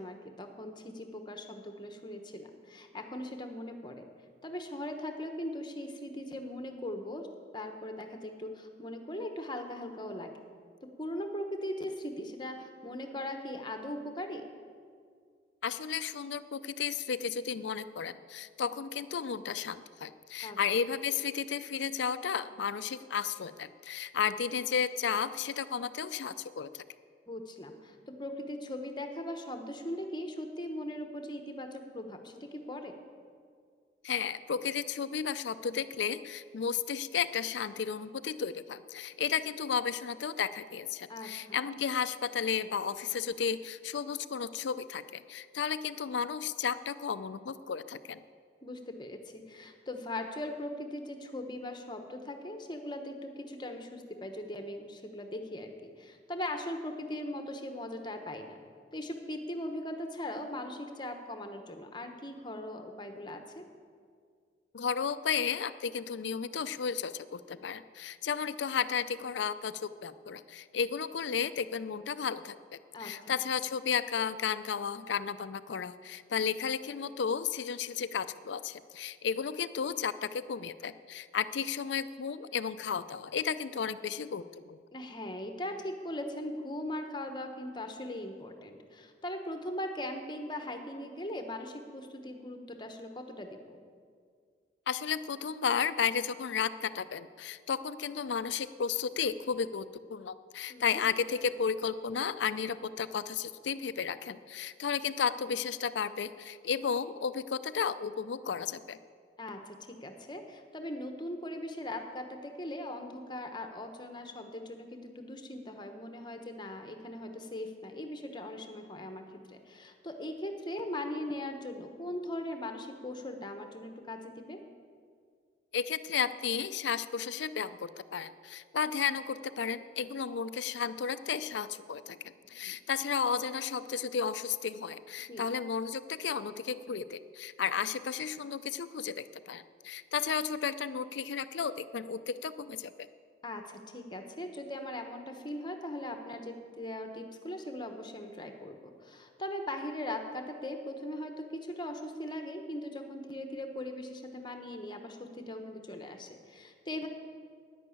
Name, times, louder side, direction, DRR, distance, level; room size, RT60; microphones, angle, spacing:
voice 1, 0.0-4.0 4.4-7.3 7.5-10.3 11.0-14.4 20.4-20.6 27.3-32.9 41.1-41.6 48.6-58.6 58.9-63.7 72.9-73.3 84.9-93.8 100.7-101.0 109.4-124.6 132.6-132.7 135.3-135.4 143.4-157.1, left 1 dB, 25° left, 6 dB, 1.1 m, -40 dB
voice 2, 15.6-26.8 34.0-48.2 64.7-72.6 73.0-84.8 94.9-109.0 125.7-132.2 132.5-142.9, left 7 dB, 85° left, 14 dB, 0.5 m, -33 dB
11.0 x 10.0 x 8.6 m, 2.1 s
head